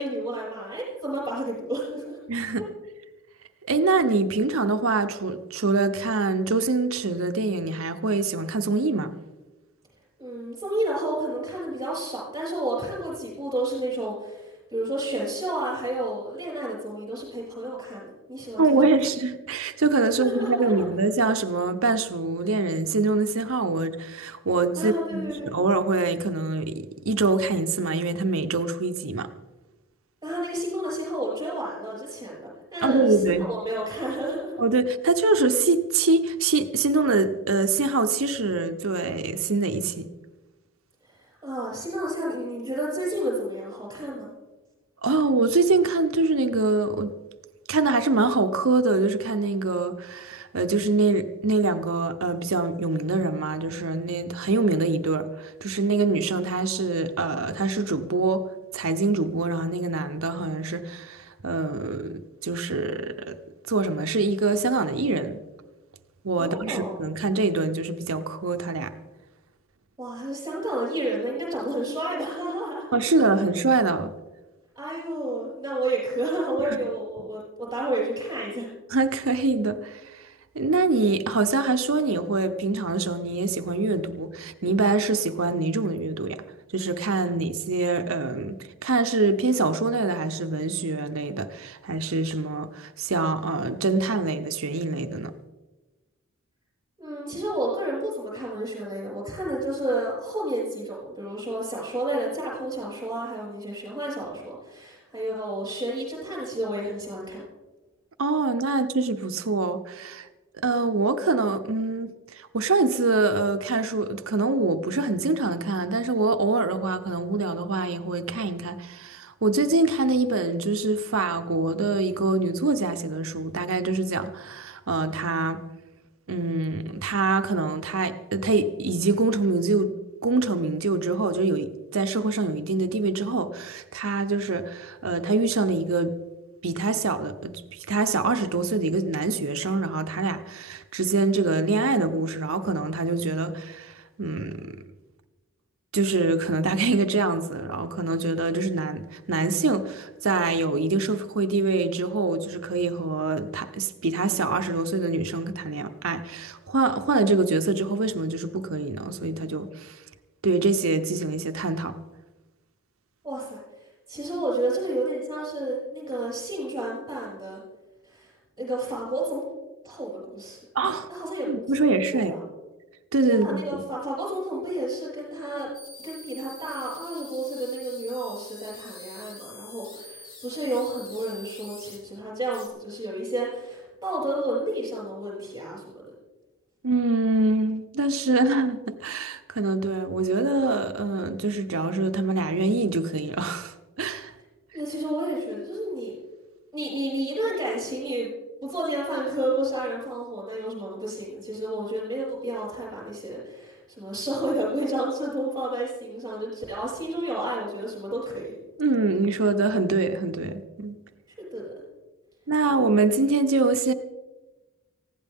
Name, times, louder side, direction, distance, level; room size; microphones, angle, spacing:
voice 1, 0.0-2.2 2.6-2.7 10.2-19.1 20.2-20.9 24.8-25.5 30.2-34.6 41.3-44.3 66.4-67.0 70.0-73.2 74.7-78.7 97.0-107.4 163.2-163.6 164.1-167.6 168.1-168.3 168.6-169.4 169.8-170.6 171.1-172.4 173.3-175.7 176.0-186.1 194.7-196.1 196.7-198.3 198.6-208.5 211.5-211.7, right 1 dB, 15° right, 6.4 m, -31 dB
voice 2, 2.3-2.6 3.6-9.1 18.6-29.3 32.8-33.4 34.6-40.1 45.0-47.1 47.7-58.5 58.7-63.4 63.7-65.4 66.2-68.9 72.9-74.1 76.7-76.8 78.9-80.2 80.5-86.4 86.7-95.3 108.2-110.3 110.6-112.1 112.4-125.6 126.3-129.9 130.2-136.1 136.6-137.6 137.9-144.8 145.9-160.0 160.4-162.0 170.7-171.1 171.5-172.4 173.1-173.8 186.8-194.3 208.8-211.0 212.5-213.9, right 3 dB, 75° right, 0.8 m, -24 dB
sound 1, 175.7-182.0 182.5-182.7, left 3 dB, 75° left, 4.1 m, -45 dB
19.5 x 15.5 x 3.6 m
head